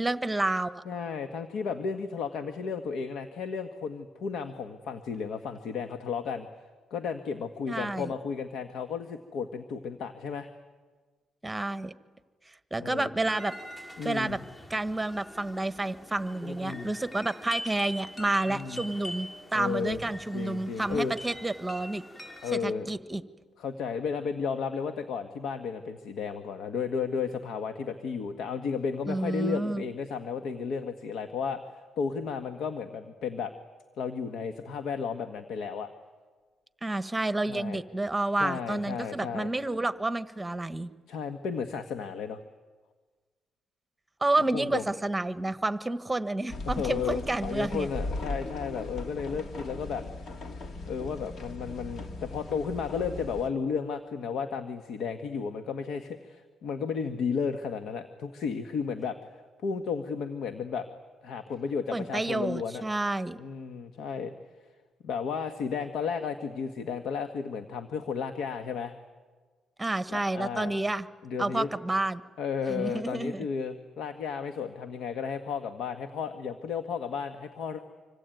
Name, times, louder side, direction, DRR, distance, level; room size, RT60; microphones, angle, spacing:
voice 1, 0.0-0.8 7.7-8.1 11.4-11.9 12.7-13.5 14.0-14.4 14.7-22.0 22.5-23.2 29.1-29.8 36.8-40.9 44.2-47.9 61.9-63.4 69.8-71.1 71.4-72.2 72.7-73.5, right 2 dB, 10° right, 12 dB, 1.3 m, -30 dB
voice 2, 0.8-6.5 6.9-10.5 12.8-13.1 14.0-14.4 16.4-16.9 18.5-18.8 19.5-20.0 20.3-21.1 22.4-22.9 23.6-33.5 34.0-35.9 37.5-37.8 38.4-39.5 41.1-42.4 44.5-44.8 46.6-50.0 50.8-60.9 61.2-62.8 63.4-64.3 65.0-68.9 70.1-70.7 71.2-71.7 72.4-77.8, left 6 dB, 75° left, 8 dB, 1.5 m, -33 dB
sound 1, 13.2-22.6, equal, 30° left, 5.7 m, -43 dB
sound 2, 46.5-53.5, left 2 dB, 60° left, 2.8 m, -38 dB
26.0 x 25.0 x 9.3 m, 1.4 s
cardioid pair, 90°, 0 cm